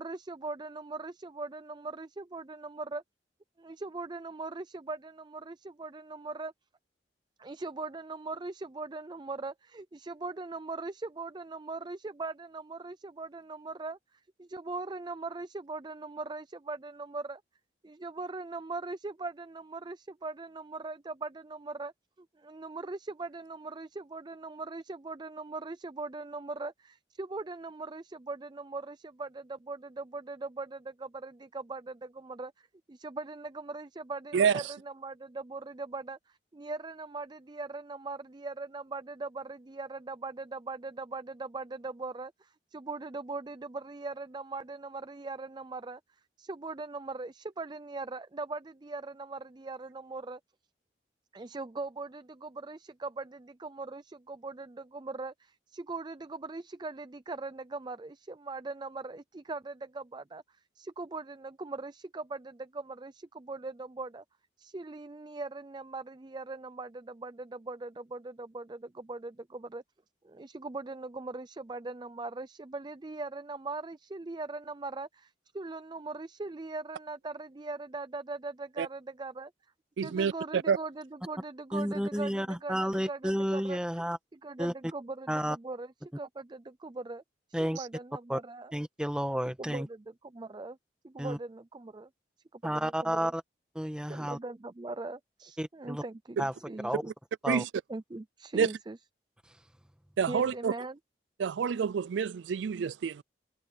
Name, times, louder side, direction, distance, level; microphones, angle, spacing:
voice 1, 0.0-3.0 3.6-6.5 7.4-17.4 17.8-21.9 22.2-46.0 46.4-50.4 51.3-64.2 64.6-69.8 70.2-79.5 80.0-83.8 84.4-85.9 86.1-87.2 87.5-88.7 89.6-90.8 91.0-92.1 92.5-93.3 94.1-96.4 96.7-97.1 97.9-99.0 100.3-101.0, right 3 dB, 25° right, 0.4 m, -40 dB
voice 2, 80.0-80.8 96.4-96.5 97.5-97.7 98.5-98.7 100.2-100.7 101.4-103.2, right 6 dB, 80° right, 0.4 m, -28 dB
voice 3, 81.7-84.2 84.6-84.7 85.3-85.6 87.5-87.8 88.3-88.4 88.7-89.9 91.2-91.4 92.6-93.4 93.7-94.4 95.6-96.0 96.4-96.5 96.8-97.0 97.4-97.6, equal, 5° right, 1.5 m, -31 dB
head